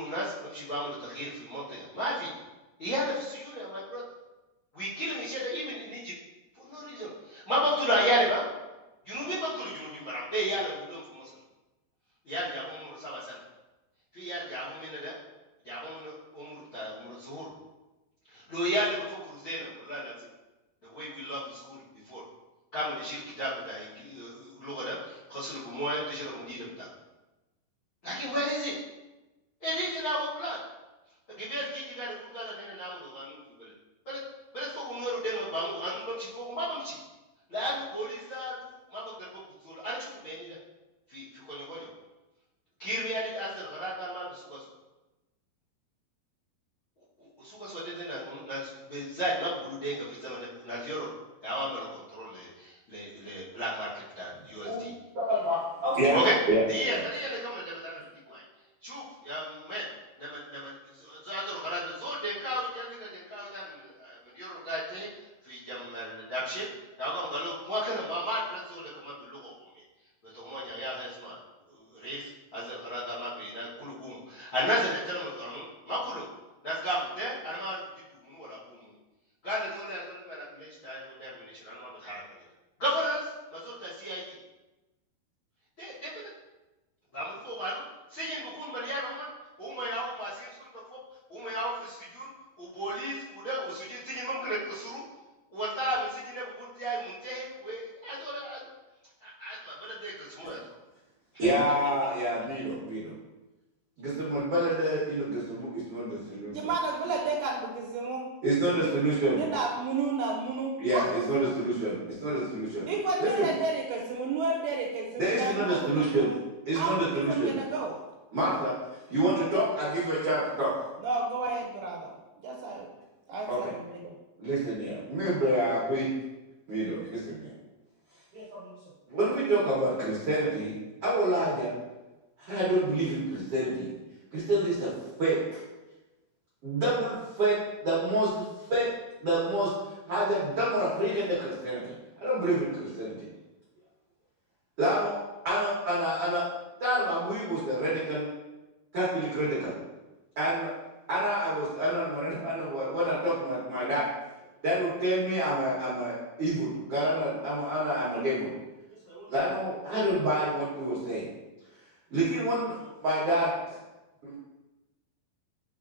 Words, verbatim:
الناس نمشي بعمل تغيير في المنطقه ما في اهانه في السجون يا ماي برادر ويكيل النساء ده even in Egypt for no reason ما بقتلوا عيالي ما جنوبي بقتلوا جنوبي مرام ده عيال بقولهم في مصر عيال جابهم عمره سبع سنه في عيال جابهم هنا ده جابهم عمره بتاع عمره الظهور لو عيال بفكروا زينا والله لازم the way we love school before كانوا يشيل كتاب بتاع اللغه ده خاصه بمويه تشرب مدينه بتاعه لكن where is it؟ It is in our blood. الجبال تيجي قال يقول قال هنا نعمل قانون في البلد بلد بلد فوق النور ودينا بانو قانون بمشي فوق ما بمشي لأن بوليسات ما بقدر بقول أنا شفت بيني ده في في كوني كوني كير يعني تأثر غراء كان ما بسوق سوق سوق ده ده ناس بالذات ما بقولوا ده في الزمن ناس يورو يعملوا كنترول ل ل ل بلاك ماركت بتاع يو اس دي. أوكي أوكي. دي خلينا نكمل ده بدنا نبتدي كويس. شوف يا مان لما لما زادوا غراء زود ده كاو ده ده كاو ده مليون قاعدين في جمع دابشين. يعقوب قالوا ما كان ما ما ترسل لكم ما باللغة قومي. بتومون يا يا اسمع رئيس هذا الغراء ده ما بينا كلهم. الناس اللي يحترموا القانون ما كلهم. ناس قاموا ده أنا ما بدي ولا قوم قال إنه أنا أقول أنا بليش تاني ولا بليش أنا ما بتحرك governance مسؤول تسي أي تي ده ده كده بعمل فوق عنه سجن بكون مليان هم هم يلاقوا باسير سلطة فوق هم يلاقوا في السجون وبوليس وده وسجن سجن ممكن يكسروا وطلع من السجن ده بكون جاي منتهي وهذول هذا بلد ده يقسموه يا يا بيرو بيرو قسم البلد ده إنه قسموه اسمه السلوشن. جماعة البلد ده كان بقسموه. It's not a solution. لا منو لا منو. Yeah, it's not a solution. It's not a solution. إيه فاتورة ده يقسموه نور ده يقسموه. There is not a solution. It's not a solution. Martha, you want to talk? I'll give you a chance to talk. No, go ahead, brother. Just I. I okay. Listen here. Me, brother, wait. Wait, listen here. When we talk about Christianity, our life. I don't believe in Christianity. Christianity is a faith. Double faith, the most faith, the most has a double religion than Christianity. I don't believe in Christianity. Now, Anna, Anna, Anna, Anna, we was the radical, Catholic radical. And Anna, I was, Anna, Anna, when I talk to my dad, that would tell me I'm a, I'm a evil. I'm Anna, I'm a devil. Now, I don't buy what you were saying. Lekin one my dad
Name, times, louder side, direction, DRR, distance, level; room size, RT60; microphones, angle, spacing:
voice 1, 0.0-2.3 2.8-4.0 4.7-6.1 6.5-8.4 9.0-11.3 12.2-13.4 14.1-15.1 15.6-17.5 18.3-20.2 20.8-22.2 22.7-26.9 28.0-28.7 29.6-30.6 31.4-33.7 34.0-34.2 34.5-37.0 37.5-39.3 39.6-40.6 41.1-41.9 42.8-44.6 47.2-51.1 51.4-54.9 56.1-56.3 56.7-58.4 58.8-59.9 60.2-66.7 67.0-69.8 70.2-71.4 71.7-76.2 76.6-77.8 78.2-78.9 79.4-82.4 82.8-84.4 85.8-86.3 87.1-87.8 88.1-89.3 89.6-91.0 91.3-92.3 92.6-95.0 95.5-98.7 99.2-100.6 101.4-101.5, equal, 75° left, -12 dB, 1.2 m, -34 dB
voice 2, 55.1-56.2 56.5-57.0 101.4-103.1 104.0-106.7 108.4-109.4 110.8-112.9 113.2-113.5 115.2-116.3 116.6-117.5 118.3-118.7 119.1-120.7 123.5-123.7 124.4-126.1 126.7-127.5 128.3-128.7 129.1-130.7 131.0-131.7 132.4-133.9 134.3-134.9 135.2-135.6 136.6-138.9 139.2-139.7 140.1-141.9 142.2-143.3 144.8-145.2 145.4-146.4 146.8-148.3 148.9-149.8 150.4-150.7 151.1-154.1 154.6-158.5 159.1-161.3 162.1-163.8 164.2-164.3, right 1 dB, 70° right, -9 dB, 1.4 m, -28 dB
voice 3, 106.5-108.3 108.6-109.0 109.3-111.3 112.8-116.4 116.7-117.9 121.0-122.1 122.4-122.9 123.3-124.1, right 3 dB, 90° right, 0 dB, 2.5 m, -32 dB
4.5 x 4.5 x 2.5 m, 1.1 s
omnidirectional pair, 4.4 m